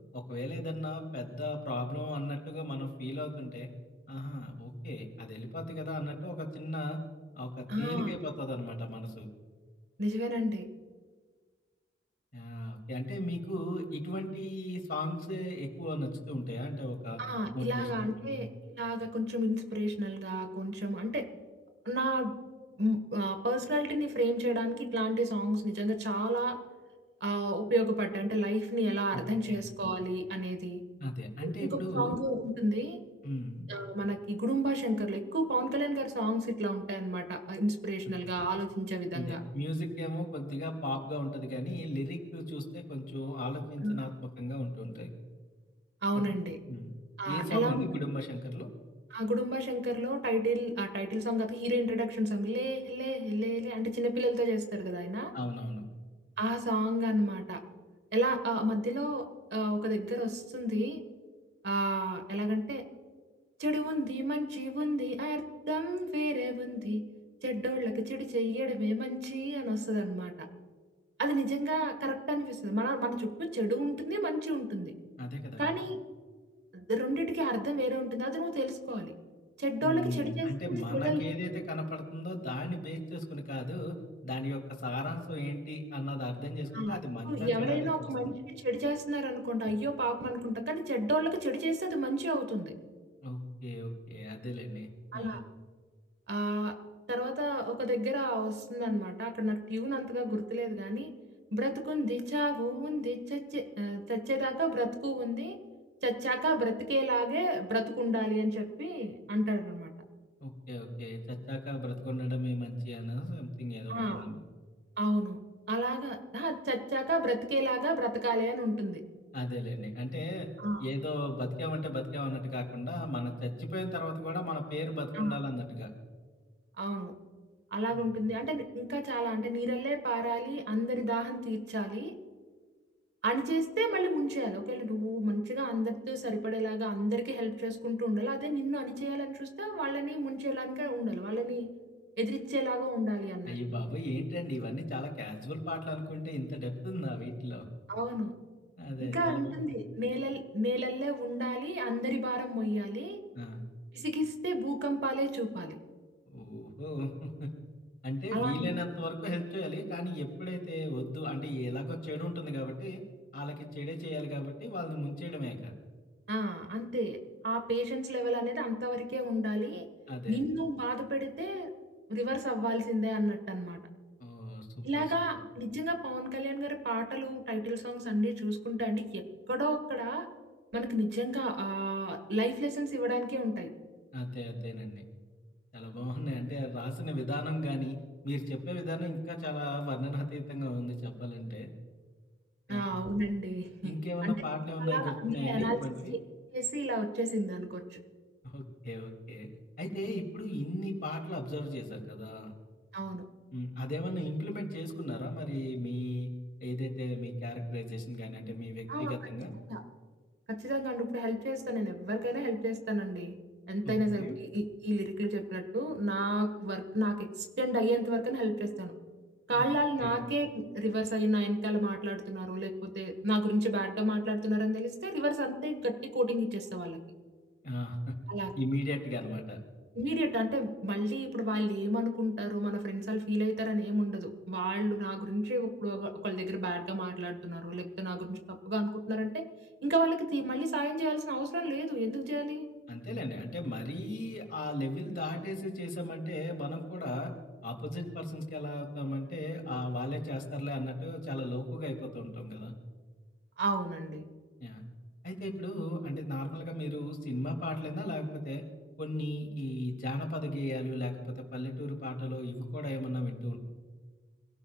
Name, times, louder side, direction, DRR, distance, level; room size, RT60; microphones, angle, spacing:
voice 1, 0.1-3.7 4.1-7.0 7.3-9.3 12.3-17.2 17.5-17.9 18.2-18.4 29.1-29.6 31.0-32.2 33.2-33.6 39.1-45.1 46.1-46.3 46.7-46.9 47.2-48.7 55.3-55.8 75.2-75.6 79.8-84.0 84.2-88.3 93.2-94.9 95.1-95.4 110.4-114.4 119.3-120.5 120.8-125.9 127.9-128.1 143.5-147.6 148.8-149.5 153.3-153.6 156.3-157.5 158.0-163.0 163.3-165.7 170.1-170.4 174.2-175.4 184.1-185.1 185.7-188.0 188.2-191.7 192.7-192.9 193.8-196.2 198.4-199.5 199.8-202.5 203.5-206.3 206.6-209.5 213.8-214.4 219.5-219.7 220.0-220.2 227.6-228.1 228.5-229.6 242.9-247.3 247.6-252.7 254.6-254.8 255.2-258.6 259.0-263.6, left 1 dB, 55° left, 2 dB, 2.9 m, -36 dB
voice 2, 7.7-8.2 10.0-10.7 17.2-18.5 18.7-21.3 21.8-22.4 22.8-26.6 27.2-30.8 31.4-33.0 33.7-39.4 43.8-44.0 46.0-46.6 47.2-47.8 49.1-55.3 56.4-57.6 58.1-61.0 61.6-62.8 63.6-67.0 67.4-70.5 71.2-74.9 75.6-76.0 76.7-79.1 79.6-81.2 86.7-87.0 87.2-92.7 95.1-95.4 96.3-96.8 97.1-101.1 101.5-105.6 106.0-109.9 113.9-114.2 115.0-115.4 115.7-119.0 120.6-120.8 125.1-125.4 126.8-127.1 127.7-132.1 133.2-141.7 142.2-143.6 147.9-148.3 149.0-153.2 153.9-155.8 158.3-158.7 166.3-167.2 167.4-169.9 170.3-171.7 172.1-173.8 174.8-179.2 179.5-180.3 180.7-183.7 192.7-194.3 194.8-195.8 196.5-198.0 202.9-203.2 208.9-209.2 209.7-209.8 210.5-213.3 213.7-218.9 219.5-227.0 228.3-228.5 229.9-239.4 239.8-242.7 253.6-254.2, right 1 dB, 65° right, 8 dB, 1.7 m, -32 dB
26.5 x 17.0 x 2.5 m, 1.5 s
head